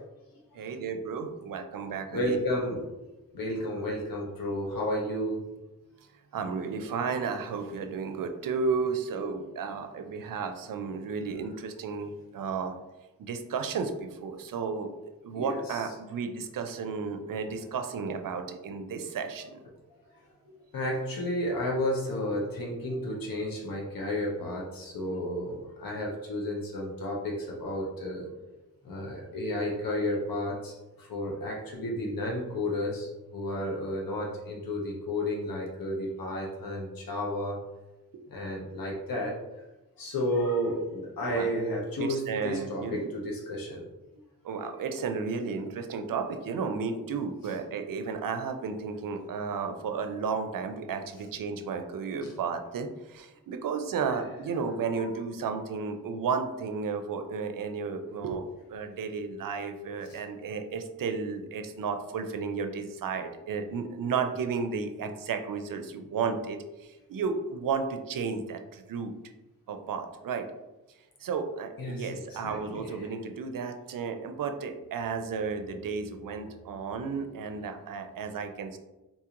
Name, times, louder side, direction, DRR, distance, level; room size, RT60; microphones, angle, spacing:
voice 1, 0.5-2.4 6.3-12.7 13.2-14.9 15.2-19.6 38.1-38.2 41.3-41.5 42.0-43.1 44.4-69.1 69.7-70.5 71.2-78.8, right 5 dB, 75° right, 7 dB, 0.5 m, -33 dB
voice 2, 2.1-2.9 3.3-5.4 15.4-15.8 20.5-28.3 28.8-37.6 38.3-39.4 40.0-43.8 47.4-47.5 52.2-52.3 55.0-55.1 60.1-60.2 71.8-73.1, left 1 dB, 85° left, -2 dB, 0.7 m, -32 dB
3.9 x 2.4 x 2.8 m, 1.0 s
wide cardioid pair, 85°, 34 cm